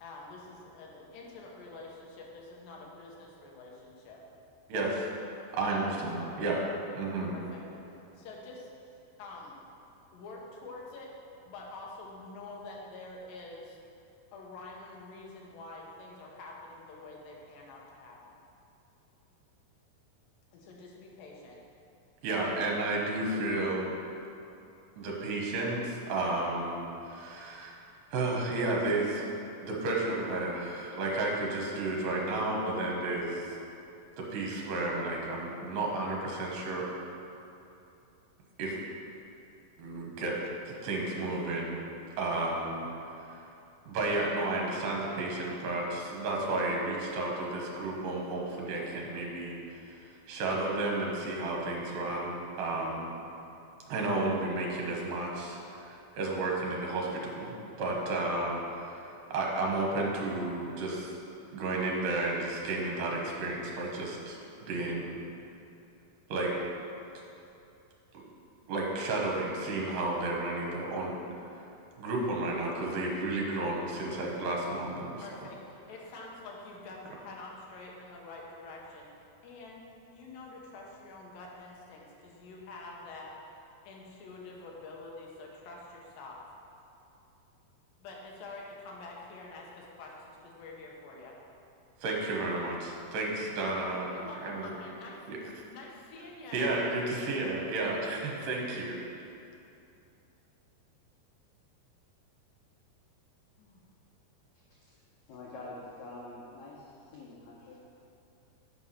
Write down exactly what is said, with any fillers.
Um, this is an intimate relationship. This is not a business relationship. Yes, I understand. Yeah. Mm-hmm. So just um, work towards it, but also know that there is a rhyme and reason why things are happening the way they pan out to happen. And so just be patient. Yeah, and I do feel the patience. Um, uh, yeah, there's the pressure that, like, I could just do it right now, but then there's the piece where I'm like, I'm not one hundred percent sure if we get things moving. Um, but yeah, no, I understand the patient part. That's why I reached out to this group home. Hopefully I can maybe shadow them and see how things run. Um, I know I won't be making as much as working in the hospital, but uh, I, I'm open to just going in there and just gaining that experience by just being like, like shadowing, seeing how they're running their own group home right now, because they've really grown since I last month. It sounds like you've got the pen on straight in the right direction, and you know to trust your own gut instincts because you have that intuitive ability, so trust yourself. But it's all right to come back here and ask us questions because we're here for you. Thank you very much. Thanks, Donna. And, nice, nice seeing you. Yeah, good to see you. Yeah, thank you.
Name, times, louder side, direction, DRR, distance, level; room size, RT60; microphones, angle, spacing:
voice 1, 0.0-4.2 5.7-5.8 6.1-6.4 7.3-7.8 8.2-8.7 9.2-9.6 10.1-11.1 11.5-13.8 14.3-18.4 20.5-21.6 75.2-79.1 79.4-79.8 80.1-86.4 88.0-91.3 94.1-95.3 95.7-97.0 103.6-103.8, left 2 dB, 70° left, -2 dB, 2.6 m, -47 dB
voice 2, 4.7-5.1 5.5-6.6 6.9-7.3 22.2-23.9 25.0-27.7 28.1-29.3 29.6-33.6 34.2-36.9 38.6-38.8 39.8-40.4 40.7-41.8 42.2-42.9 43.3-43.4 43.9-53.1 53.9-61.1 61.5-65.2 66.3-66.5 68.1-68.2 68.7-71.2 71.6-71.7 72.0-75.2 92.0-94.1 94.4-94.7 95.3-95.4 96.5-99.0, right 2 dB, 70° right, -2 dB, 2.6 m, -32 dB
voice 3, 104.5-105.0 105.3-107.8, left 2 dB, 90° left, -5 dB, 1.6 m, -47 dB
8.1 x 4.6 x 5.6 m, 2.7 s
omnidirectional pair, 4.4 m